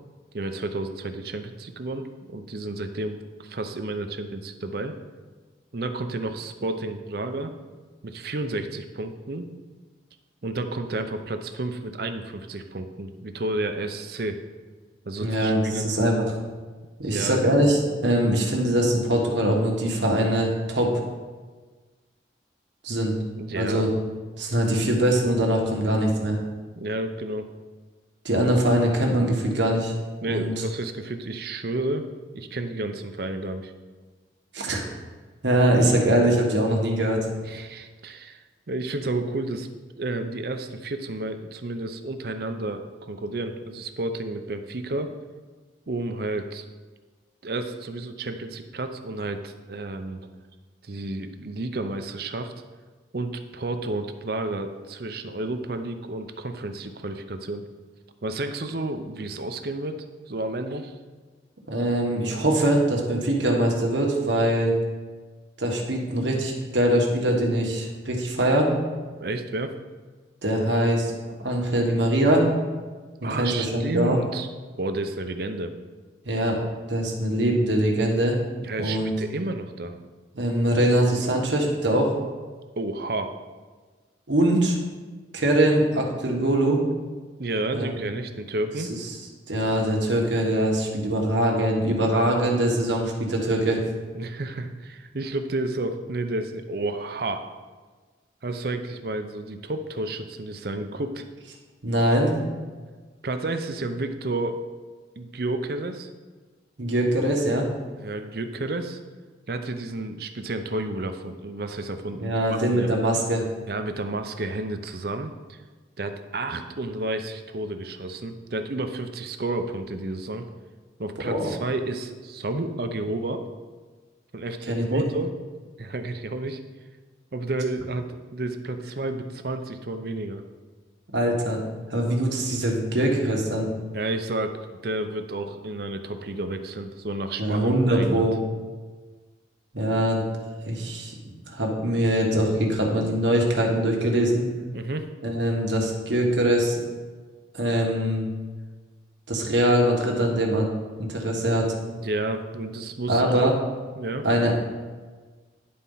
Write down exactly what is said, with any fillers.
Die haben ja zweitausendzwei die Champions League gewonnen und die sind seitdem fast immer in der Champions League dabei. Und dann kommt hier noch Sporting Braga mit vierundsechzig Punkten. Und dann kommt er einfach Platz fünf mit einundfünfzig Punkten. Vitória S C. Also die Ja, das ist spielen. einfach. Ich sag Ja, ehrlich, ähm, ich finde, dass in Portugal auch nur die Vereine top sind. ja, Also, das sind halt die vier besten und danach kommt gar nichts mehr. ja, genau. Die anderen Vereine kennt man gefühlt gar nicht. Nee, was Und heißt gefühlt? Ich schwöre, ich kenne die ganzen Vereine gar nicht. ja, ich sag ehrlich, ich habe die auch noch nie gehört. Ja, ich finde es aber cool, dass äh, die ersten vier zum, zumindest untereinander konkurrieren. Also Sporting mit Benfica, um halt erst sowieso Champions League Platz und halt ähm, die Ligameisterschaft und Porto und Braga zwischen Europa League und Conference League Qualifikation. Was denkst du so, wie es ausgehen wird, so am Ende? Ähm, ich hoffe, dass Benfica Meister wird, weil da spielt ein richtig geiler Spieler, den ich richtig feiere. Echt, wer? Der heißt Angel Di Maria. Den Ah, kennst du wahrscheinlich auch. stimmt. Boah, der ist eine Legende. Ja, der ist eine lebende Legende. Ja, spielt der Und immer noch da? ähm, Renato Sanchez spielt da auch. Oha. Und Kerem Aktürkoğlu. Ja, den kenne ich, den Das Türken. ist ja der Türke, der spielt überragend, überragende Saison spielt der Türke. Ich glaube, der ist auch. Nee, der ist nicht. Oha. Hast du eigentlich mal so die Top-Torschützenliste angeguckt? Nein, Platz eins ist ja Victor Gyökeres. Gyökeres, ja. Ja, Gyökeres. Er hat ja diesen speziellen Torjubel erfunden. Was heißt erfunden? Ja, den Machen mit der er. Maske. Ja, mit der Maske, Hände zusammen. Der hat achtunddreißig Tore geschossen. Der hat über fünfzig Scorerpunkte diese Saison. Und auf Platz zwei Boah, ist Samu Agirova von F C kenne ich nicht. Porto. Ja, kenn ich auch nicht. Aber der hat, der ist Platz zwei mit zwanzig Toren weniger. Alter, aber wie gut ist dieser Gyökeres dann? Ja, ich sag, der wird auch in eine Top-Liga wechseln, so nach Ja, Spanien oder hundert England. Pro. Ja, ich habe mir jetzt auch hier gerade mal die Neuigkeiten durchgelesen, Mhm. ähm, dass Gyökeres ähm, das Real Madrid an dem an Interesse hat. Ja, und das wusste ich. Aber Ja. eine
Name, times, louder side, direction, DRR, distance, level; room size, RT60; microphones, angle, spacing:
voice 1, 0.3-4.9 5.7-7.5 8.0-9.5 10.4-14.4 15.0-15.9 17.0-17.5 22.9-23.0 23.4-23.9 26.8-27.5 30.2-32.1 32.3-33.7 37.5-38.4 38.7-39.7 40.0-45.1 45.9-46.6 47.4-50.3 50.8-52.5 53.1-57.6 58.2-60.9 69.2-69.8 73.2-74.5 74.8-75.8 78.6-80.0 82.8-83.4 87.4-88.9 94.1-97.4 98.4-101.2 103.2-104.6 105.2-106.1 108.0-109.0 109.5-112.3 112.7-112.9 113.7-115.6 116.0-120.4 121.0-123.5 124.3-125.3 125.8-126.6 127.3-130.4 133.9-138.3 144.7-145.1 151.8-153.2 154.0-154.3, right 2 dB, 55° right, 7 dB, 0.6 m, -31 dB
voice 2, 15.2-16.2 17.0-21.0 22.8-23.1 23.5-23.9 24.4-26.4 28.2-29.9 30.3-30.5 34.5-34.8 35.4-37.2 61.7-64.7 65.6-68.7 70.4-71.1 71.4-72.5 73.2-74.2 76.2-76.6 76.9-78.4 78.8-79.1 80.3-82.1 84.3-84.8 85.3-86.8 87.7-87.9 89.5-93.8 101.8-102.3 106.8-107.7 112.2-113.4 121.3-121.5 124.7-125.0 131.1-131.6 131.9-133.7 137.4-138.4 139.7-140.2 140.7-141.1 141.5-144.5 145.2-146.8 147.5-148.3 149.3-150.7 151.0-151.7 153.1-153.5 154.2-154.5, right 1 dB, 85° right, 0 dB, 1.5 m, -22 dB
10.0 x 4.4 x 5.5 m, 1.4 s
head